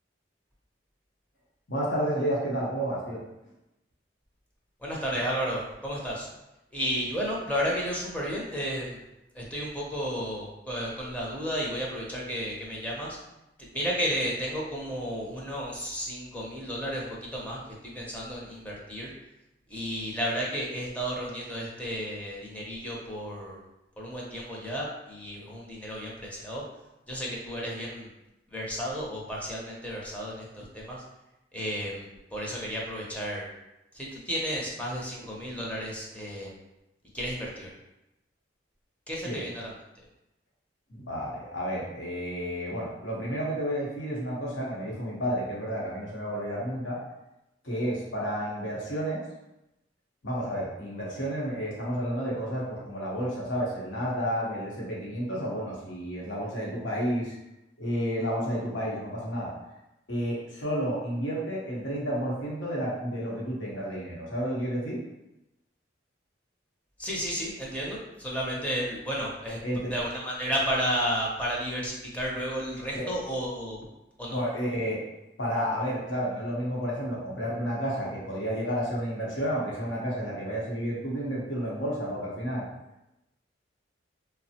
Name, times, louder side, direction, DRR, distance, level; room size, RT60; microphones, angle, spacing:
voice 1, 1.7-3.2 39.2-39.4 40.9-47.0 47.6-49.2 50.2-57.4 57.8-59.5 60.1-65.0 69.6-69.9 72.9-73.0 74.3-75.0 75.4-82.6, equal, 85° left, -5 dB, 0.8 m, -31 dB
voice 2, 4.8-6.3 6.7-9.0 9.3-13.2 13.7-19.1 19.7-23.6 24.0-26.6 27.1-28.1 28.5-31.0 31.5-33.4 33.9-36.5 37.1-37.7 39.1-40.1 67.0-69.6 69.9-73.8 74.2-74.4, equal, 5° left, -4 dB, 0.5 m, -32 dB
3.3 x 2.0 x 2.7 m, 0.93 s
head